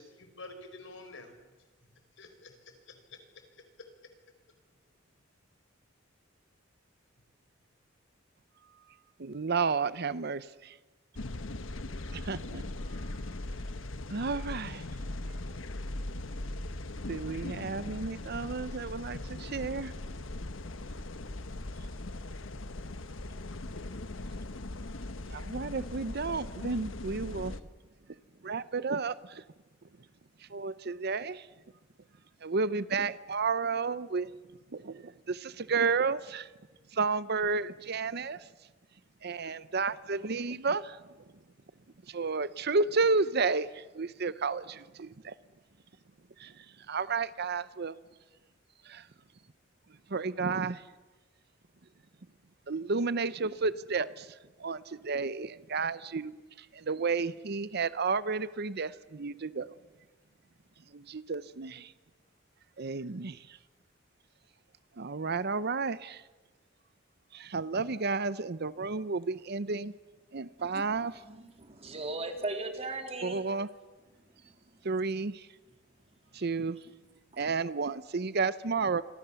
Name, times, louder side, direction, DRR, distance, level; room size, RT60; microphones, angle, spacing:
voice 1, 0.0-1.3 2.2-3.2 3.5-3.6, left 2 dB, 70° left, 7 dB, 4.7 m, -49 dB
voice 2, 9.2-10.4 12.1-12.6 14.1-14.8 17.1-19.9 25.3-27.5 28.4-29.1 30.5-31.4 32.4-34.3 34.7-35.0 35.3-36.5 37.0-38.4 39.2-41.0 42.1-43.7 44.0-45.3 46.4-46.5 46.9-47.9 48.9-49.0 50.1-50.8 52.7-54.2 54.6-56.3 56.9-59.7 60.9-61.9 62.8-63.4 65.0-66.2 67.3-69.9 70.3-71.1 73.2-73.7 74.8-75.3 76.4-76.8 77.4-79.0, right 4 dB, 55° right, 16 dB, 0.7 m, -31 dB
sound 1, 11.1-27.6, left 2 dB, 85° left, 1.3 m, -39 dB
voice 3, 70.6-73.6 76.9-77.0 77.3-77.4, right 2 dB, 30° right, 5 dB, 3.3 m, -38 dB
27.0 x 24.5 x 7.0 m, 1.2 s
head